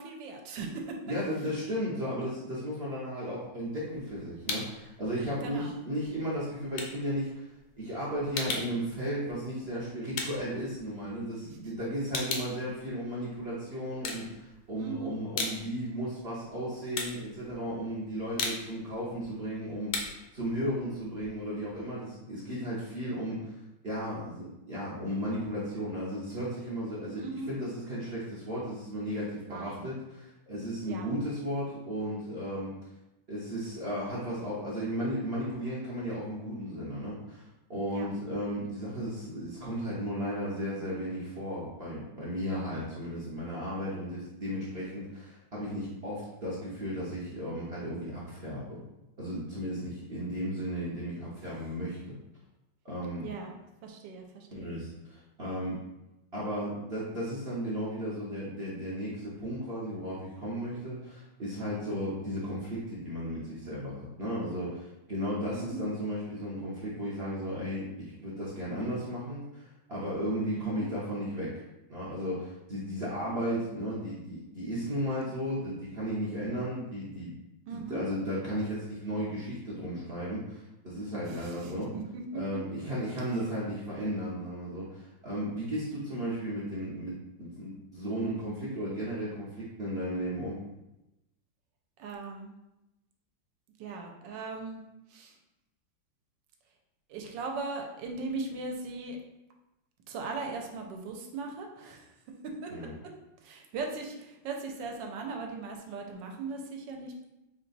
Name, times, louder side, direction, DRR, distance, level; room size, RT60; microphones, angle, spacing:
voice 1, 0.0-1.2 5.4-5.8 11.4-11.7 14.7-15.2 27.1-27.5 29.4-29.9 30.8-31.1 37.9-38.1 53.2-53.6 53.8-54.8 65.5-65.8 70.5-70.9 77.7-78.0 81.3-82.6 92.0-92.6 93.8-94.8 95.1-95.4 97.1-99.2 100.1-102.1 102.4-102.7 103.0-103.1 103.4-107.2, right 4 dB, 75° right, 2 dB, 1.2 m, -39 dB
voice 2, 1.1-7.5 7.8-23.6 23.8-32.7 33.3-48.8 49.2-52.2 52.8-53.2 54.5-55.8 56.3-71.6 71.9-77.3 77.7-81.9 82.3-87.1 87.4-90.6 102.7-102.9, equal, 50° right, -7 dB, 0.7 m, -35 dB
sound 1, 3.6-4.9 5.2-11.4 11.7-13.5 13.9-14.8 15.1-21.8, left 3 dB, 75° left, 0.7 m, -38 dB
4.2 x 2.3 x 3.9 m, 0.94 s
omnidirectional pair, 2.1 m